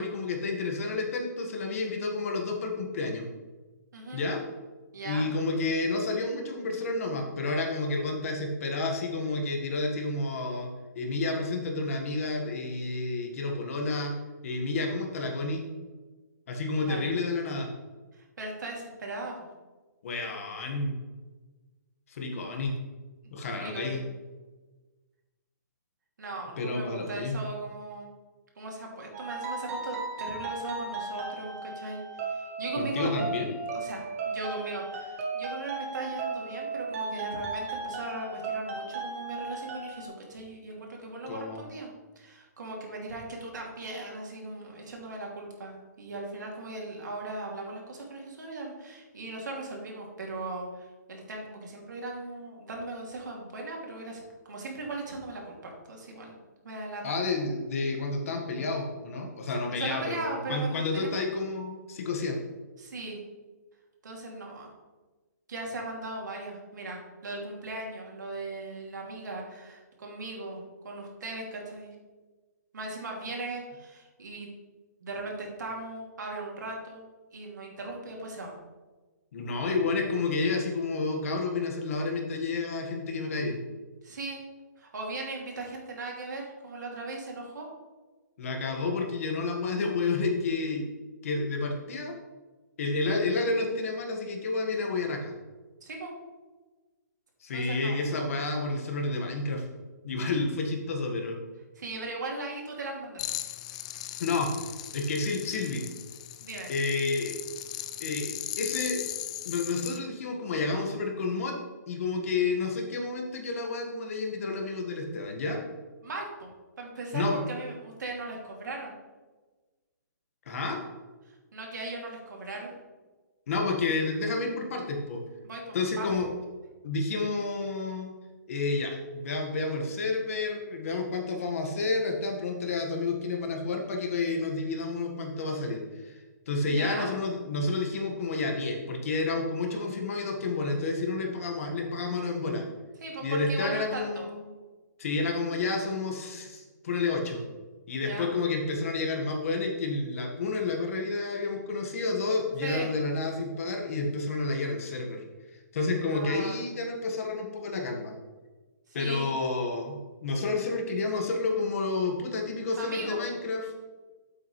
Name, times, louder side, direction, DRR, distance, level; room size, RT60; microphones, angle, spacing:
voice 1, 0.0-3.3 4.1-4.4 5.0-14.1 14.4-15.6 16.5-17.7 20.0-21.0 22.1-22.7 23.3-24.0 26.6-27.4 32.8-33.5 41.3-41.6 57.0-62.4 79.3-83.6 88.4-90.9 91.2-92.1 92.8-95.3 97.4-99.7 100.0-101.4 104.2-104.7 104.9-105.8 106.7-107.4 108.0-109.1 109.5-111.6 111.9-115.6 117.1-117.4 120.5-120.8 123.5-125.2 125.7-126.3 126.8-128.1 128.5-136.2 136.5-142.7 143.2-144.4 145.0-147.4 147.9-155.2 155.7-158.1 158.9-163.7, left 3 dB, 50° left, 2 dB, 1.7 m, -30 dB
voice 2, 3.9-4.2 4.9-5.2 16.7-17.1 18.1-19.3 22.4-22.6 23.6-24.0 26.2-28.1 28.6-32.0 32.3-33.1 33.7-41.9 42.2-54.2 54.5-56.4 56.6-57.2 59.7-61.2 62.8-63.2 64.0-64.7 65.5-71.9 72.7-74.5 75.0-77.1 77.3-78.5 84.0-84.4 84.8-87.7 95.8-96.1 97.5-98.2 101.8-103.4 106.4-106.7 116.0-116.5 116.8-118.9 121.3-122.7 125.4-126.1 136.7-137.1 143.0-144.3 147.9-148.3 152.6-152.9 156.0-156.7 158.9-159.4 162.8-163.2, right 2 dB, 75° right, -1 dB, 2.8 m, -38 dB
sound 1, 29.1-40.1, right 4 dB, 45° right, 1.6 m, -36 dB
sound 2, 103.2-110.0, left 13 dB, 25° left, 0.3 m, -38 dB
9.0 x 7.8 x 3.3 m, 1.3 s
hypercardioid pair, 165°, 10 cm